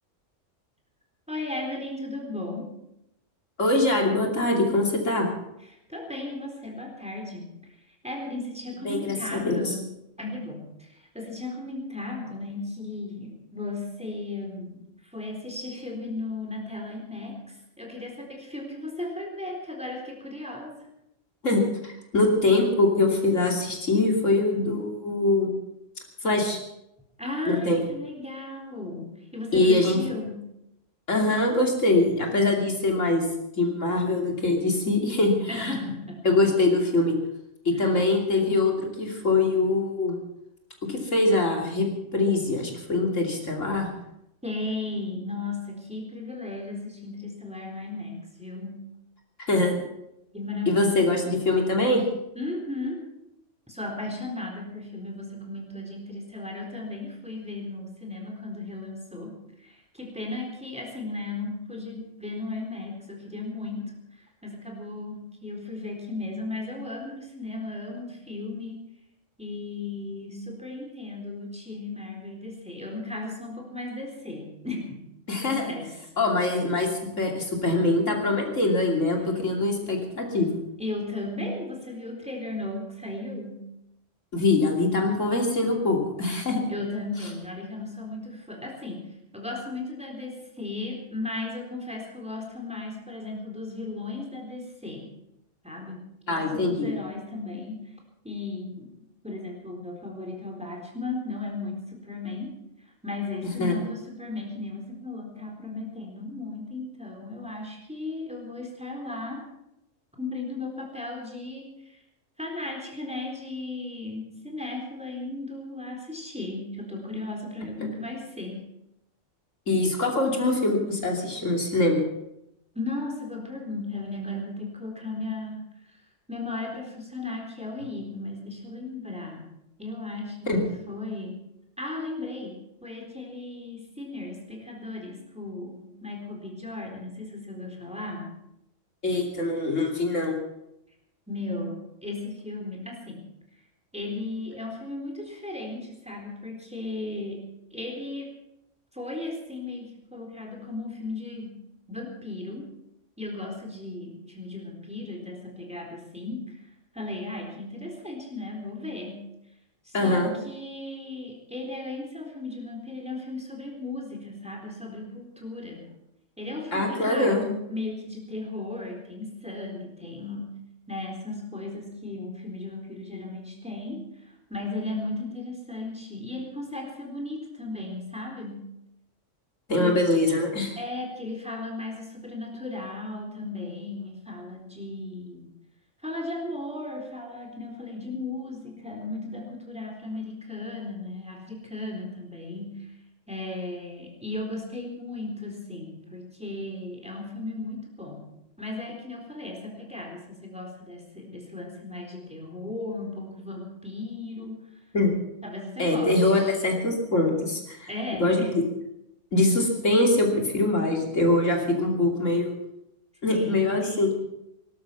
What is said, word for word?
Oi, Evelyn, tudo bom? Oi, Jari, boa tarde, como você tá? Tô bem, e você? Boa tarde. Evelyn, você tinha Bem, graças a comentado. Deus. Ah, que bom. Você tinha comentado, né, que você foi assistir filme no, na tela IMAX. Eu queria saber que filme que você foi ver, que agora eu fiquei curiosa. No tempo que eu fui lá assistir foi o do Flash, no Ai, que tempo. legal! E você E a gente, curtiu? aham, gostei. Apesar de ser mais de Marvel do que de D C, eu gostei do filme. E também teve outro que foi o, o que fez a reprise, acho que foi Interestelar. Sei, nossa, que privilégio assistir Interestelar no IMAX, viu? Que E você maravilhoso. gosta de filme também? Uhum. Sou apaixonada por filme. Você comentou de Interestelar. Eu também fui ver no cinema quando relançou. Que pena que, assim, né? Eu não pude ver no IMAX. Eu queria muito. Mas acabou que eu fui ver aqui mesmo. Mas eu amo ir no cinema, amo filme. E super entendo o time Marvel e D C. Eu, no caso, sou um pouco mais D C. Confesso. Ó, mas, mas Super- Superman tá prometendo aí, né? Eu tô criando uma expectativa. Eu também. Você viu o trailer novo que saiu? Vi, ali tá me convencendo um pouco. Eu também. Olha que eu não sou muito fã. Assim, eu gosto muito da D C, mas eu confesso que eu gosto mais, por exemplo, dos vilões da D C, sabe? Ah, Gosto dos entendi. heróis também. E, por exemplo, o meu favorito é o Batman, não é muito Superman. Mas esse novo Superman, que nem você falou, tá prometendo muito. Então, eu acho que eu vou estar lá cumprindo o meu papel de fanática, né, de cinéfila indo lá assistir, que eu tô curiosa pra ver como que vai ser. Isso, qual foi o último filme que você assistiu no cinema? Nossa, boa pergunta, Evelyn. Agora eu vou ter que colocar minha memória pra funcionar, que é o I, mas deixa eu lembrar. Eu acho que foi. Ah, lembrei. Foi aquele Sinners, Pecadores, com o Michael B. Jordan. Não sei se você ouviu falar. Eita, não, não vi não. Meu, esse filme, assim. Ele é um filme muito diferente, sabe? Porque ele foi, assim, meio que colocado como um filme de vampiro. E eu gosto de filme de vampiro e dessa pegada assim. Falei, ai, que interessante, né? Vou ver. Só Aham. que ele, além de ser um filme de vampiro, ele é um filme sobre música, sabe? Sobre cultura. Ele é um Ah, filme, que claro, legal. meio que de terror, tem sangue, tem, né, essas coisas que um filme de vampiro geralmente tem, mas ele é muito interessante e ele consegue ser bonito também, sabe? Tem uma beleza, né? É, porque ele fala mais do sobrenatural também, e fala de fala de amor, fala, que nem eu falei, de música, muito da cultura afro-americana, né? Africana também. É, e eu gostei muito, assim, porque é um filme muito bom. Mas é que nem eu falei, essa pegada, se você gosta desse, desse lance mais de terror, um pouco vampiro, Hum. talvez você É, terror até goste. certos pontos. Eu É, gosto de, de suspense, eu prefiro mais. Terror já fica um pouco meio, meio sim. assim.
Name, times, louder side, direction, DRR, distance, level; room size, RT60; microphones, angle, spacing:
voice 1, 1.3-2.7 5.9-7.5 8.0-9.9 10.2-20.7 27.2-30.4 35.5-36.2 37.8-38.0 44.4-48.8 50.3-51.0 52.4-53.1 53.7-68.8 69.4-75.0 75.4-76.0 80.8-83.6 86.7-89.0 89.3-95.1 95.6-97.8 98.2-98.9 99.2-102.5 103.0-109.4 110.2-112.0 112.4-118.6 122.7-125.6 125.9-126.0 126.3-129.5 129.8-131.4 131.8-138.3 141.3-143.2 143.9-148.3 148.9-151.6 151.9-152.7 153.2-156.4 156.9-159.2 159.8-165.8 166.4-170.5 170.9-174.0 174.3-178.6 179.7-180.0 180.8-185.5 186.0-192.9 193.3-198.3 198.6-204.6 205.4-206.5 207.9-208.7 213.3-213.7, left 2 dB, 5° right, 1 dB, 3.9 m, -35 dB
voice 2, 3.6-5.3 8.8-9.7 21.4-25.5 26.2-26.6 27.5-27.8 29.5-30.0 31.1-33.2 33.6-35.7 36.2-37.1 37.6-40.2 40.8-43.9 49.5-49.8 50.7-52.0 75.3-75.7 76.2-76.9 77.2-80.5 84.3-86.6 96.3-96.9 103.6-103.7 119.7-122.0 130.5-130.6 139.0-140.3 159.9-160.3 166.7-167.4 179.7-180.7 204.9-205.1 205.8-207.9 208.2-208.6 209.3-212.5 213.2-214.1, left 2 dB, 80° left, 1 dB, 3.2 m, -23 dB
19.0 x 12.5 x 5.8 m, 0.82 s
omnidirectional pair, 1.3 m